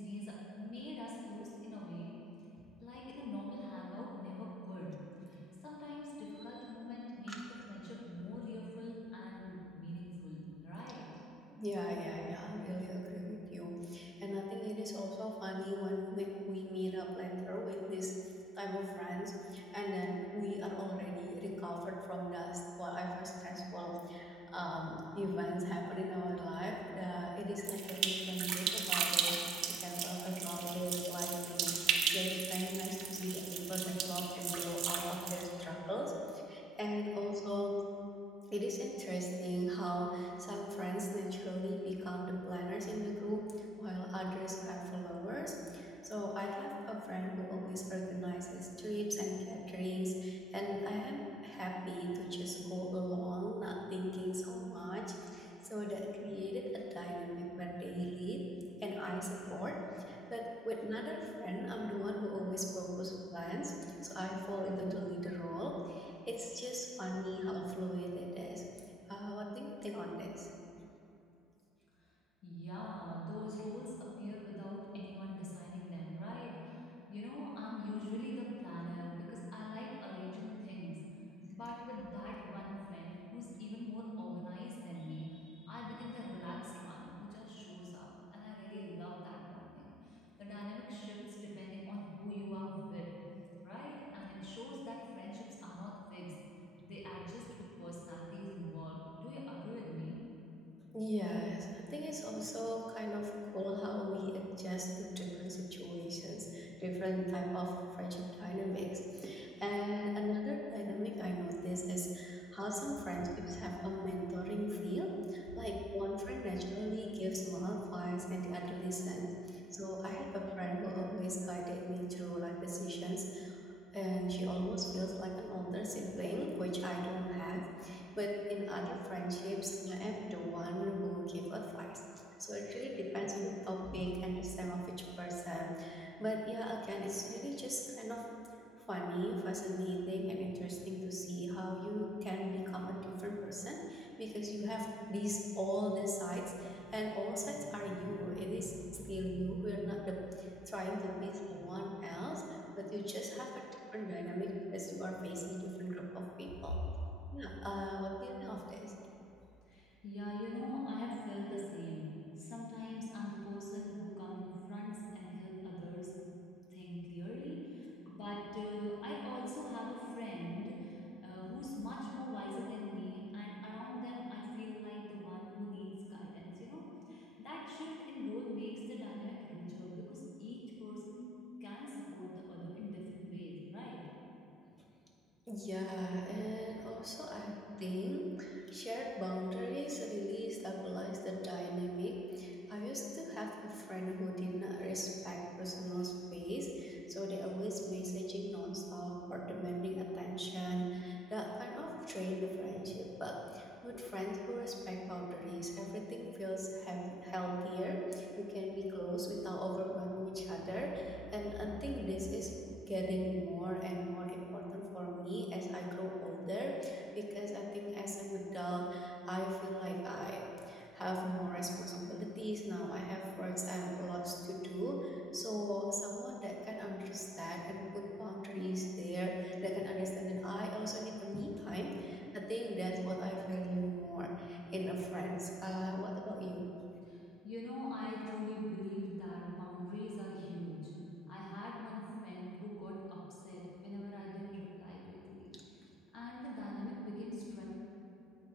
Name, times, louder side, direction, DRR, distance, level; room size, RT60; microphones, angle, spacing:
voice 1, 0.0-2.1 2.8-4.9 5.3-7.3 7.7-11.1 30.3-30.4 70.8-71.0 72.4-80.9 81.5-93.1 93.6-96.3 96.8-100.2 121.0-121.1 132.8-132.9 151.0-151.1 153.7-153.8 156.7-157.0 159.7-162.1 162.4-166.1 166.7-181.2 181.6-184.0 237.0-240.9 241.3-247.6, left 1 dB, 60° left, -5 dB, 1.5 m, -44 dB
voice 2, 6.4-6.7 7.3-7.4 11.5-18.1 18.5-29.4 29.6-37.8 38.5-58.4 58.8-68.6 69.1-70.5 100.9-138.2 138.8-153.6 153.9-156.8 157.3-158.9 185.5-236.7, equal, 5° left, -2 dB, 1.2 m, -40 dB
sound 1, 27.6-35.5, right 7 dB, 65° right, 0.6 m, -37 dB
8.7 x 4.8 x 3.6 m, 2.7 s
cardioid pair, 105°, 0 cm